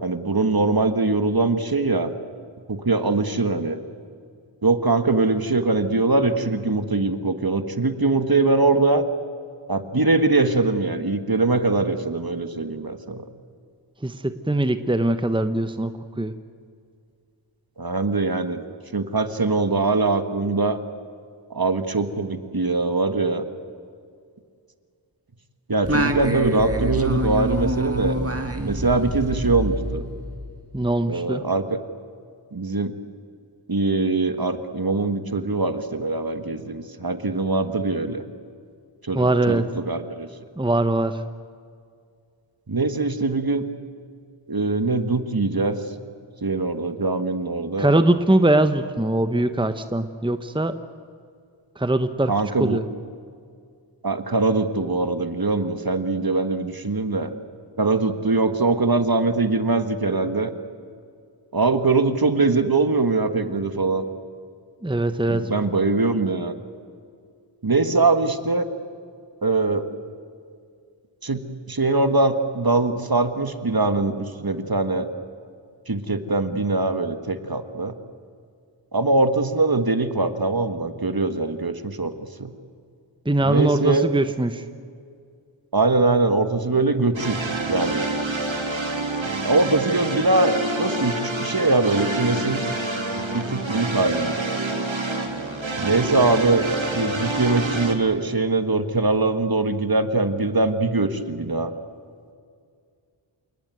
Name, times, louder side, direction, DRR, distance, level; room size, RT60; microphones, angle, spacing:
voice 1, 0.0-2.1 2.7-3.8 4.6-9.0 9.7-13.2 17.8-18.6 18.9-20.8 21.5-23.4 25.7-28.1 28.6-30.0 31.1-31.8 32.5-32.9 33.7-38.2 39.1-40.3 42.7-43.6 44.5-45.8 46.4-47.9 52.3-52.8 54.0-57.3 57.8-60.5 61.5-64.0 65.3-66.6 67.6-68.7 69.4-69.8 71.2-75.1 75.9-77.9 78.9-82.1 82.4-82.5 83.4-84.1 85.7-87.4 87.7-88.0 89.4-92.7 93.3-94.4 95.8-96.6 96.9-101.7, right 3 dB, 45° right, 9 dB, 1.7 m, -22 dB
voice 2, 14.0-16.3 30.7-31.4 39.1-39.7 40.6-41.2 47.8-50.7 51.7-52.3 52.6-52.9 64.8-65.5 83.2-84.6, right 1 dB, 10° right, 10 dB, 1.0 m, -21 dB
Singing, 25.8-30.6, right 1 dB, 30° right, 2.1 m, -26 dB
sound 1, 87.1-97.9, right 2 dB, 70° right, 2.6 m, -27 dB
28.0 x 19.0 x 9.2 m, 2.2 s
wide cardioid pair, 45°, 48 cm